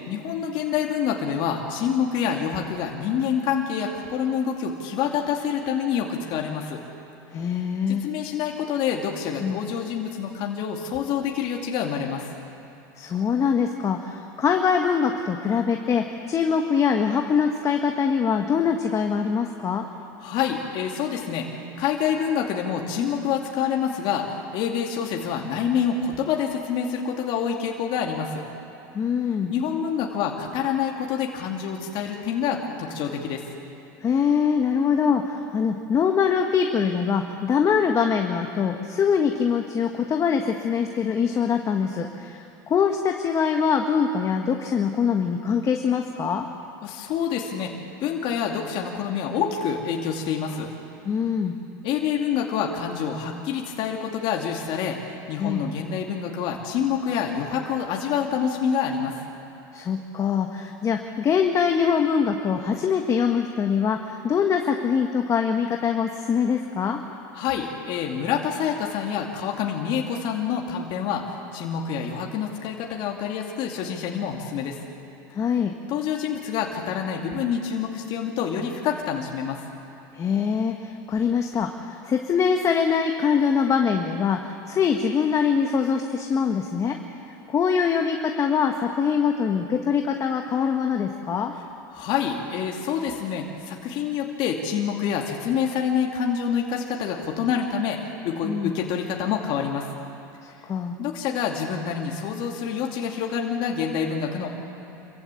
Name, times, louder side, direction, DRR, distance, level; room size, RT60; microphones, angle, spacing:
voice 1, 0.0-6.8 7.9-12.3 20.2-21.5 21.8-28.4 29.5-33.4 46.8-47.7 48.0-50.7 51.8-59.2 67.3-74.8 75.9-79.6 91.9-99.9 101.0-104.5, left 7 dB, 50° left, 0 dB, 2.5 m, -27 dB
voice 2, 7.3-8.0 9.4-9.6 13.0-19.8 28.9-29.5 34.0-46.5 51.0-51.6 55.4-55.6 59.7-67.0 75.3-75.7 80.1-87.0 87.5-91.5 98.4-98.7 100.4-101.0, left 6 dB, 30° left, 3 dB, 1.4 m, -23 dB
26.5 x 15.0 x 8.5 m, 2.7 s
supercardioid pair, 115°, 11 cm